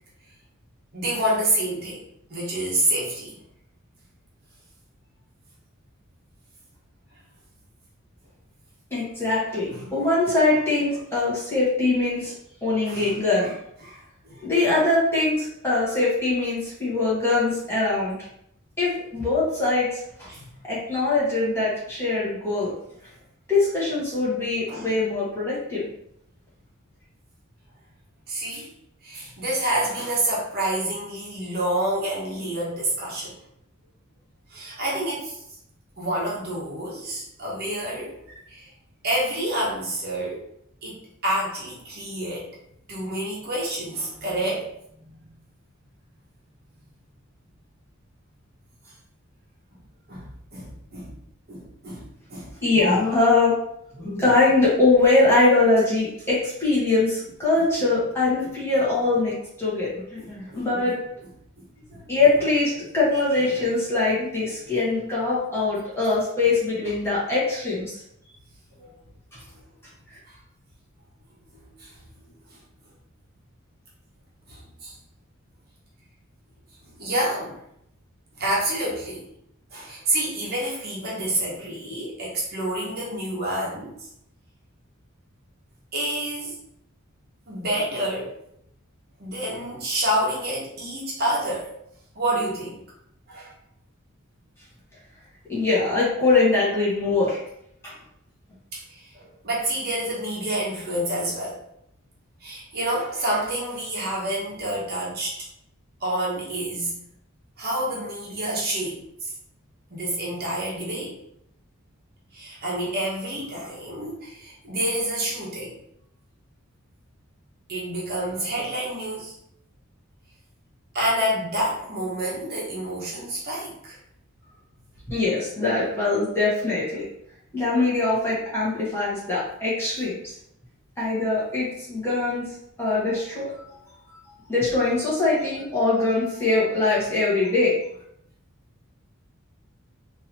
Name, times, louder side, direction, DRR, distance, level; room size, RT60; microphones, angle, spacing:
voice 1, 0.9-2.0 2.3-3.4 9.7-10.1 12.8-13.2 13.8-14.5 20.3-20.5 24.7-24.9 28.3-28.7 29.0-33.3 34.5-35.4 36.0-38.7 39.0-40.4 40.8-42.5 42.9-44.7 45.0-45.2 50.1-51.2 51.5-52.5 60.2-60.6 61.6-62.0 70.3-70.4 71.8-71.9 74.5-74.9 76.9-77.6 78.4-79.3 79.7-84.1 85.9-86.6 87.5-88.3 89.2-91.7 92.1-92.8 93.3-93.5 98.7-101.6 102.4-105.4 106.0-106.9 107.6-109.3 109.9-111.1 112.3-115.7 117.7-119.3 120.9-124.0, right 1 dB, 50° right, -5 dB, 1.1 m, -28 dB
voice 2, 8.9-12.3 12.6-13.5 14.4-18.1 18.8-20.3 20.6-22.7 23.5-25.9 52.6-53.5 53.9-59.3 59.6-60.9 62.1-68.0 68.8-68.9 95.5-97.4 97.8-97.9 125.1-127.0 127.5-130.3 131.0-132.5 132.8-133.8 134.5-137.8, left 3 dB, 10° left, -8 dB, 1.5 m, -22 dB
3.7 x 2.9 x 3.0 m, 0.74 s
head